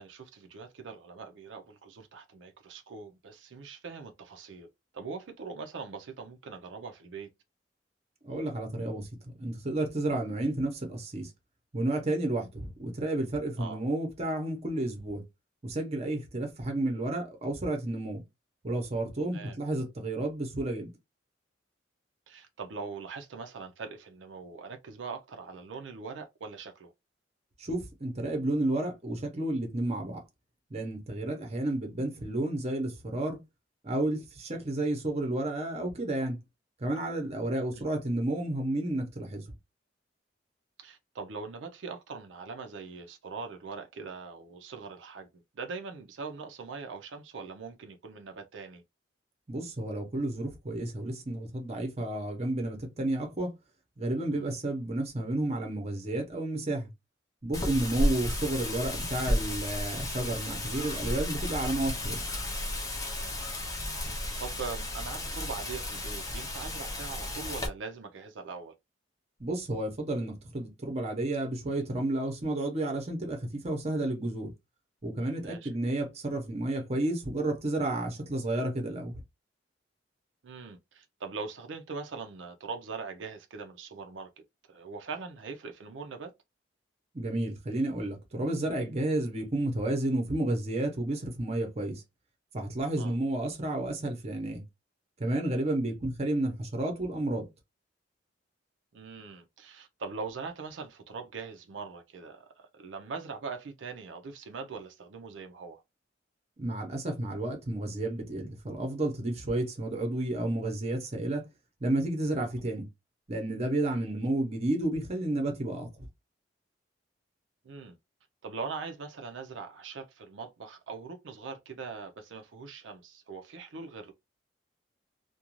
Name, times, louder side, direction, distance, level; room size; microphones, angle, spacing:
voice 1, 0.0-4.7 4.9-7.3 13.6-13.8 19.3-19.6 22.3-26.9 37.6-37.8 40.8-48.8 54.3-54.5 63.2-63.7 64.0-68.7 75.4-75.7 80.4-84.3 84.7-86.3 93.0-93.2 98.9-105.8 112.4-112.5 117.6-118.0 118.4-124.1, right 4 dB, 85° right, 0.5 m, -42 dB
voice 2, 8.2-9.1 9.4-11.3 11.7-15.2 15.6-18.2 18.6-20.9 27.6-30.2 30.7-33.4 33.8-36.4 36.8-39.4 49.5-53.5 54.0-56.9 57.4-62.2 69.4-74.5 75.0-79.1 87.1-92.0 92.5-94.6 95.2-97.5 106.6-111.4 111.8-112.9 113.3-116.0, right 1 dB, 35° right, 0.8 m, -31 dB
Wind, 57.5-67.7, left 1 dB, 20° left, 0.7 m, -33 dB
2.4 x 2.2 x 2.9 m
head